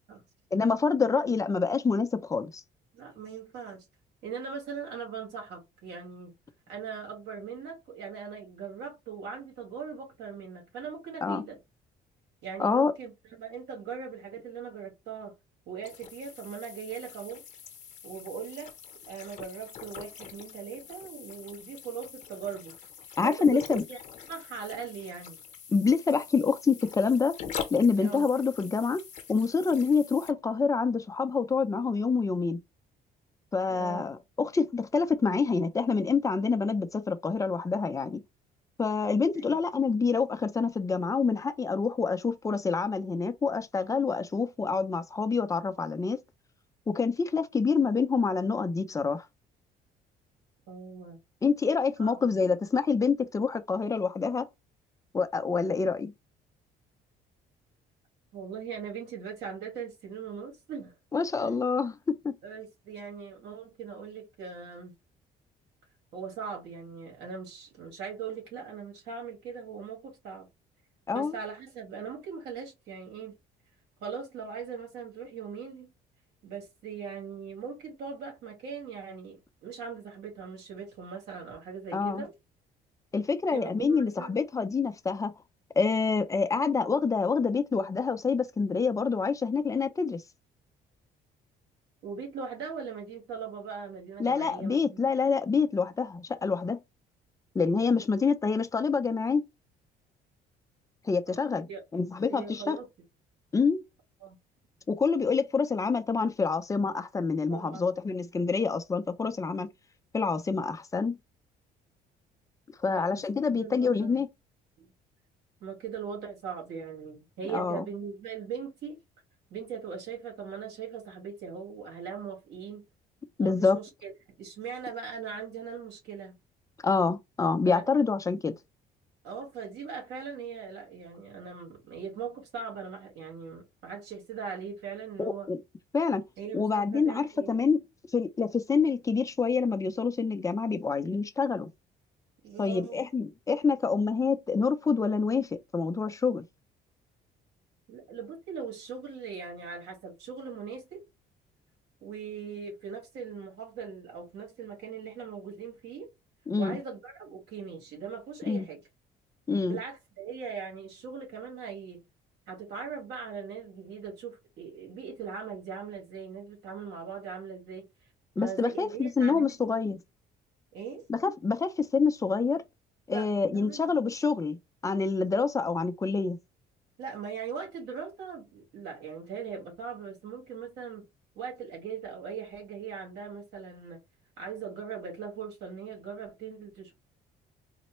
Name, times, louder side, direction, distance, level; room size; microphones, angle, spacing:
voice 1, 0.5-2.6 11.2-11.4 12.6-12.9 23.2-23.8 25.7-27.4 27.7-29.0 29.3-32.6 33.5-38.2 38.8-46.2 46.9-49.3 51.4-54.5 55.1-56.1 61.1-61.9 62.2-62.3 71.1-71.4 81.9-82.3 83.1-85.3 85.8-90.2 94.2-96.8 97.5-99.5 101.0-102.8 103.5-103.8 104.9-109.7 110.1-111.1 112.8-114.3 117.5-117.8 123.4-123.8 126.8-128.5 135.2-135.6 135.9-136.2 136.5-137.8 138.1-141.7 142.6-146.4 156.5-156.8 158.5-158.7 159.5-159.8 168.4-170.0 171.1-172.6 173.1-174.6 174.8-176.4, left 5 dB, 20° left, 0.5 m, -27 dB
voice 2, 2.9-3.9 4.2-6.3 6.7-11.6 12.4-13.1 13.4-15.3 15.7-17.4 18.0-18.7 19.1-22.8 23.2-24.0 24.3-25.4 28.0-28.3 33.7-34.0 39.4-39.6 50.7-51.2 52.0-52.4 58.3-60.9 61.4-61.6 62.4-64.9 66.1-70.5 71.1-73.4 74.0-75.9 76.4-82.3 83.5-84.4 92.0-95.1 97.9-98.0 101.3-101.4 101.7-101.8 102.3-102.9 104.2-104.4 107.5-107.9 112.9-113.2 113.5-114.2 114.8-114.9 115.6-119.0 119.5-122.9 123.4-124.1 124.4-126.4 127.6-127.9 129.2-135.5 136.4-137.6 142.4-143.0 147.9-151.0 152.0-156.1 156.6-158.8 159.6-162.0 162.5-167.9 168.4-169.5 170.7-171.1 173.1-173.8 177.0-181.1 181.4-184.0 184.4-186.9, right 6 dB, 80° right, 2.1 m, -40 dB
sound 1, 15.8-30.3, left 8 dB, 45° left, 0.9 m, -44 dB
4.1 x 2.1 x 3.0 m
cardioid pair, 110°, 17 cm